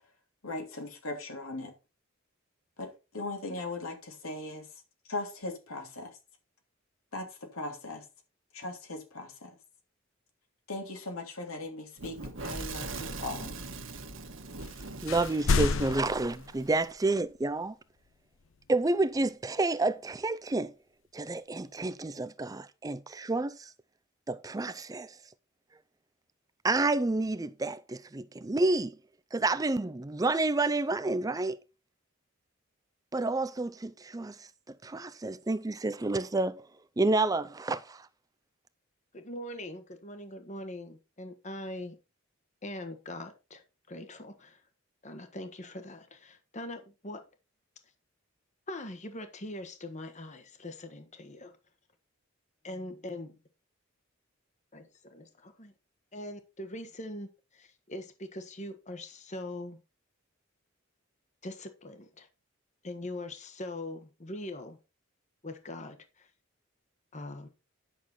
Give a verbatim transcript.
write some scripture on it. But the only thing I would like to say is trust his process. That's the process. Trust his process. Thank you so much for letting me speak. Love you, sis, Melissa. That's it, y'all. If we would just pay attention to the intentions of God and trust the process. I needed that this weekend. Me. Because I've been running, running, running, right? But also to trust the process. Thank you, sis, Melissa. Yanela. Good morning, good morning, good morning. And I am God grateful. Donna, thank you for that. Donna, what? Ah, you brought tears to my eyes listening to you. And and my son is calling. And the reason is because you are so disciplined and you are so real with God. Um,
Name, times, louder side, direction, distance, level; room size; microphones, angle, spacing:
voice 1, 0.4-1.7 2.8-4.7 5.0-6.2 7.1-8.1 8.5-9.6 10.7-13.5, left 2 dB, 90° left, 2.9 m, -39 dB
Fire / Explosion, 12.0-16.8, right 3 dB, 65° right, 1.5 m, -41 dB
sound 1, 14.6-14.8 15.0-17.1, left 4 dB, 70° left, 0.6 m, -30 dB
voice 2, 15.0-17.7 18.7-20.7 21.1-23.7 24.3-25.2 26.6-28.9 29.3-31.6 33.1-34.4 34.8-36.7 37.0-38.0, right 2 dB, 15° right, 0.4 m, -29 dB
voice 3, 39.1-42.0 42.6-44.6 45.0-47.2 48.7-51.6 52.6-53.4 54.7-55.7 56.1-59.8 61.4-62.3 62.8-64.8 65.4-66.3 67.1-67.5, left 1 dB, 35° left, 1.2 m, -42 dB
10.5 x 6.3 x 4.3 m
head